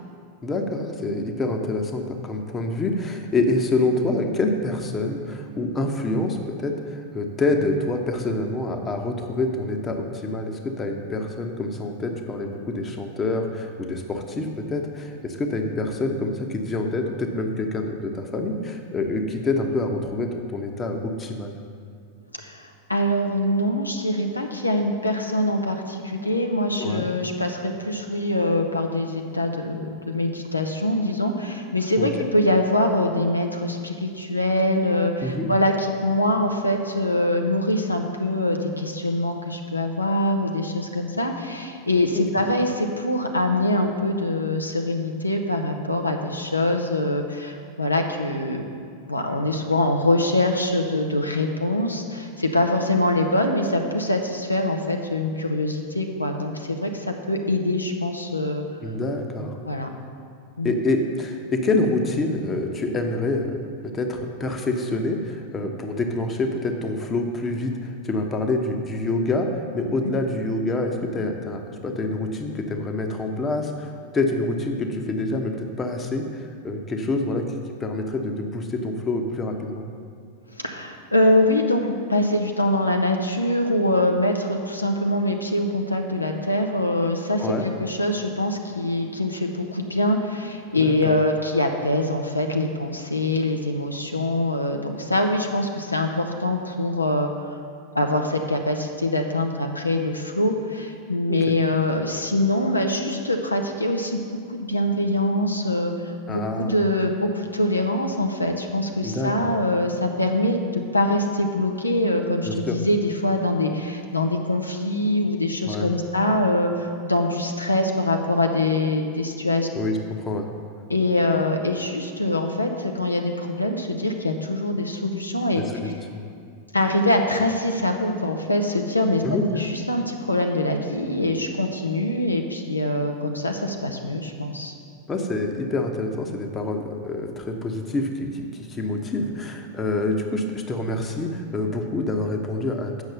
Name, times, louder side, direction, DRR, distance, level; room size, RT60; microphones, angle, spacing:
voice 1, 0.4-21.5 26.8-27.1 32.0-32.3 35.2-35.5 42.1-42.2 58.8-59.5 60.6-77.5 77.8-79.9 87.4-87.6 90.8-91.2 101.3-101.4 106.3-106.8 109.0-109.5 112.4-112.8 115.6-115.9 119.7-120.5 125.6-126.3 129.2-129.6 135.1-143.0, left 2 dB, 20° left, 4 dB, 0.9 m, -26 dB
voice 2, 22.4-48.6 49.1-58.6 59.7-59.9 60.6-60.7 70.0-70.1 80.5-97.6 97.9-104.2 104.5-119.7 120.9-126.0 126.7-129.2 129.5-134.7, left 1 dB, 85° left, 3 dB, 0.7 m, -24 dB
8.2 x 6.3 x 6.7 m, 2.3 s
figure-of-eight pair, 90°, 0 cm